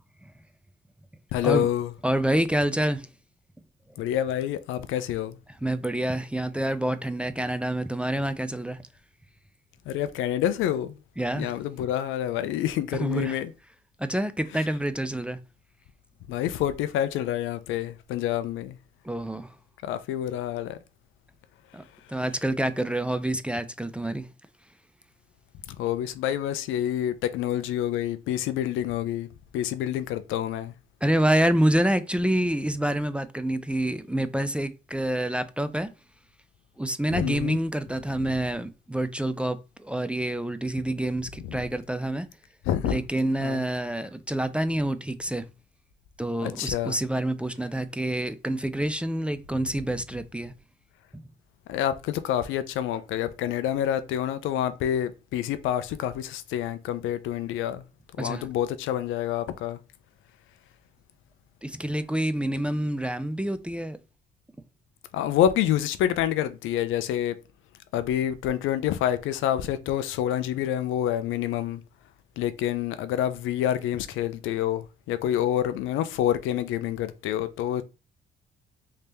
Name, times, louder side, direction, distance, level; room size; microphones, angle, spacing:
voice 1, 1.3-1.9 4.0-5.4 9.9-11.0 11.4-13.5 16.3-18.8 19.8-20.8 25.7-29.3 29.5-30.7 37.1-37.6 42.7-43.0 43.4-43.6 46.4-47.0 51.7-57.8 58.2-59.8 65.1-67.4 67.9-71.8 72.4-77.8, left 11 dB, 90° left, 0.4 m, -27 dB
voice 2, 2.0-3.1 5.6-8.8 11.2-11.5 12.9-13.4 14.0-15.4 19.0-19.5 21.7-21.8 22.1-24.3 31.0-35.9 36.8-42.3 42.8-45.5 46.2-50.5 51.1-51.2 58.2-58.5 61.6-64.0, right 1 dB, 5° right, 0.3 m, -27 dB
3.3 x 2.8 x 3.4 m
cardioid pair, 90°, 20 cm